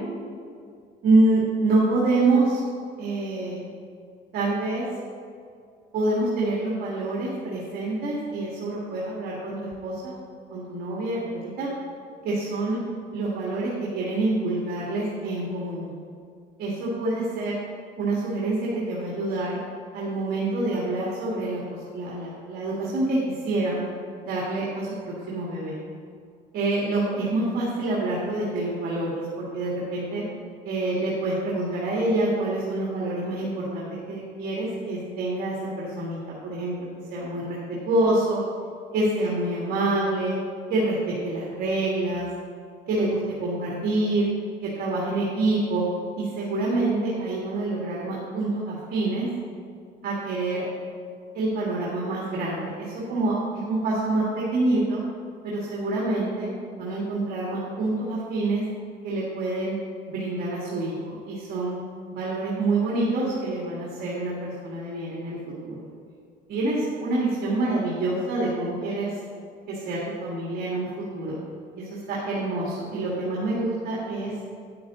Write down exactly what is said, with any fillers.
Mm, no podemos, eh, tal vez podemos tener los valores presentes, y eso lo puedes hablar con tu esposa, con tu novia ahorita, que son los valores que quieren inculcarles en común. Eso puede ser una sugerencia que te va a ayudar al momento de hablar sobre la, pos- la, la- la educación que quisieran darle a su próximo bebé. Eh, lo, es más fácil hablarlo desde los valores, porque de repente eh, le puedes preguntar a ella cuáles son los valores más importantes que quieres que tenga esa personita. Por ejemplo, que sea muy respetuoso, que sea muy amable, que respete las reglas, que le guste compartir, que trabaje en equipo, y seguramente ahí van a lograr más puntos afines a querer el panorama más grande. Eso como es un paso más pequeñito, pero seguramente van a encontrar más puntos afines que le pueden brindar a su hijo, y son valores muy bonitos que le van a hacer una persona de bien en el futuro. Tienes una visión maravillosa de cómo quieres que sea tu familia en un futuro, y eso está hermoso. Y lo que más me gusta es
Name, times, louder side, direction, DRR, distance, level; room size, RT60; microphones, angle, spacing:
voice 1, 1.0-2.6 3.0-3.6 4.3-4.9 5.9-10.1 10.5-11.7 12.2-12.8 13.1-15.9 16.6-17.6 18.0-19.6 19.9-23.8 24.2-25.8 26.5-30.2 30.6-36.2 36.4-36.7 37.1-38.4 38.9-40.3 40.7-42.3 42.9-44.3 44.6-45.9 46.2-49.3 50.0-50.6 51.3-55.0 55.4-56.5 56.8-58.6 59.0-59.8 60.1-61.8 62.1-65.4 65.6-65.8 66.5-69.2 69.7-71.4 71.8-74.3, right 2 dB, 65° right, -5 dB, 2.1 m, -26 dB
10.0 x 9.2 x 3.8 m, 2.3 s
cardioid pair, 110°, 17 cm